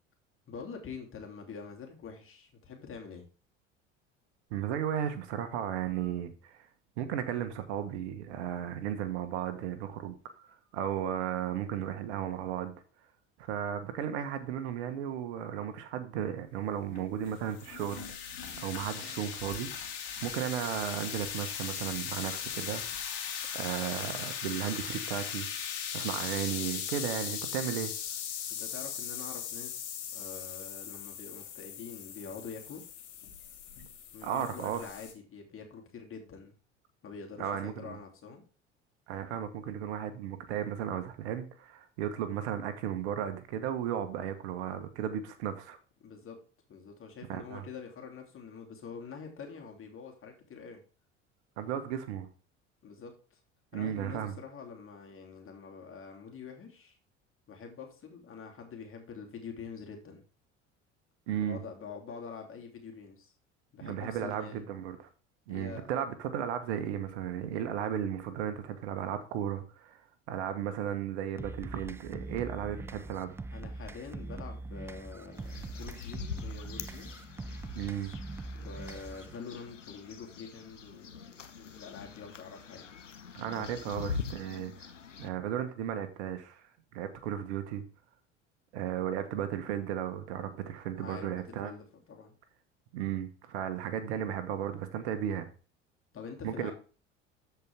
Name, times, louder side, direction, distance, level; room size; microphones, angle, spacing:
voice 1, 0.5-3.2 28.5-32.8 34.1-36.6 37.0-38.4 46.0-46.4 46.7-50.8 52.8-53.4 53.7-57.0 57.5-60.2 61.4-63.3 63.7-64.6 65.5-65.9 73.5-77.1 78.5-83.0 90.9-92.4 96.1-96.7, left 5 dB, 35° left, 2.7 m, -46 dB
voice 2, 4.5-6.7 7.0-12.7 13.4-18.0 18.6-19.7 20.2-22.8 23.5-25.5 25.9-27.9 34.2-34.9 37.4-38.0 39.1-45.8 47.3-47.6 51.6-52.3 53.7-54.3 61.3-61.6 63.8-65.1 65.5-73.4 77.7-78.1 83.3-84.9 85.2-86.6 86.9-87.8 88.7-91.7 92.9-95.5 96.4-96.7, right 9 dB, 65° right, 1.2 m, -35 dB
Vinegar to Baking Soda with nr, 16.9-35.1, left 8 dB, 55° left, 2.4 m, -39 dB
sound 1, 71.4-79.4, right 2 dB, 5° right, 0.3 m, -42 dB
sound 2, 75.3-85.3, left 6 dB, 90° left, 0.7 m, -43 dB
13.5 x 4.7 x 3.5 m
figure-of-eight pair, 65°, 36 cm